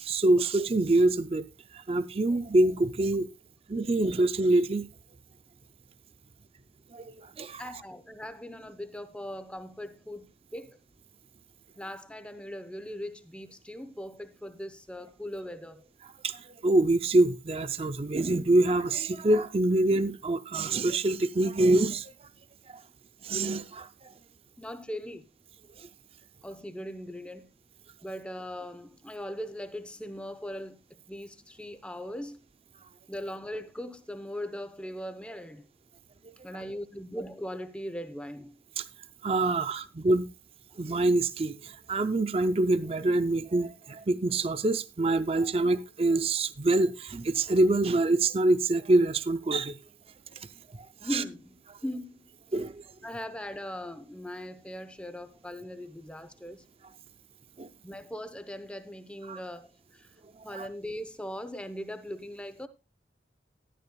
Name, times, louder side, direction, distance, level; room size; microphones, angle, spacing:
voice 1, 0.0-1.4 1.7-3.3 3.7-4.9 6.9-7.6 16.2-22.1 23.2-23.9 38.8-38.9 39.2-40.3 40.8-49.7 51.1-51.2 52.5-52.8 57.6-57.7 59.3-59.4 60.5-60.7, right 2 dB, 35° right, 0.5 m, -25 dB
voice 2, 7.4-10.8 11.8-15.9 24.6-25.2 26.4-27.5 28.0-32.4 33.1-35.7 36.4-38.5 51.0-52.3 53.0-56.6 57.8-60.1 60.4-62.7, equal, 5° left, 0.7 m, -39 dB
13.5 x 11.0 x 2.2 m
head